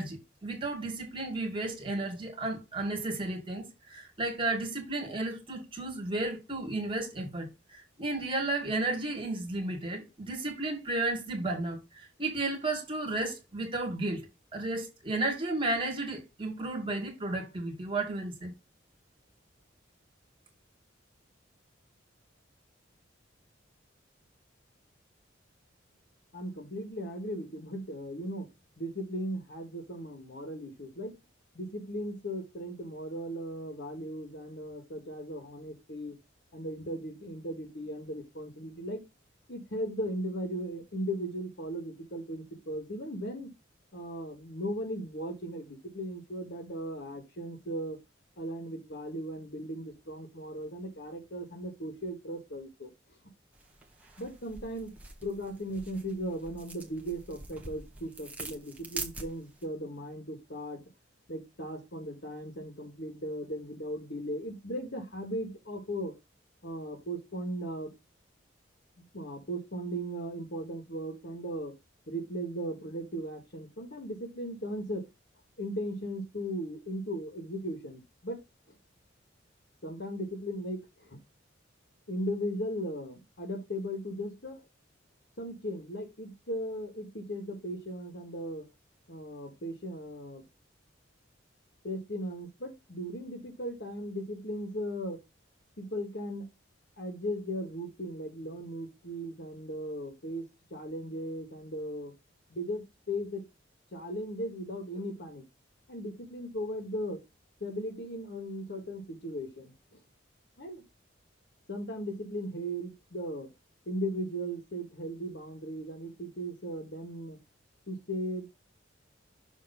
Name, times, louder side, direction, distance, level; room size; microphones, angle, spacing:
voice 1, 0.0-14.3 14.5-18.5, right 2 dB, 25° right, 1.9 m, -33 dB
voice 2, 26.3-28.5 28.8-31.1 31.5-36.2 36.5-39.0 39.5-43.5 43.9-48.0 48.4-52.9 54.2-54.9 55.2-60.8 61.3-66.1 66.6-67.9 69.1-71.7 72.1-75.1 75.6-78.4 78.7-78.8 79.8-81.2 82.1-84.6 85.4-88.7 89.1-90.4 91.8-95.2 95.8-96.5 97.0-102.1 102.5-103.4 103.9-105.5 105.9-107.2 107.6-110.0 110.6-110.8 111.7-113.5 113.8-117.4 117.9-118.5, equal, 60° left, 1.6 m, -37 dB
sound 1, 53.5-59.7, right 2 dB, 5° right, 1.1 m, -45 dB
6.7 x 3.0 x 5.4 m
head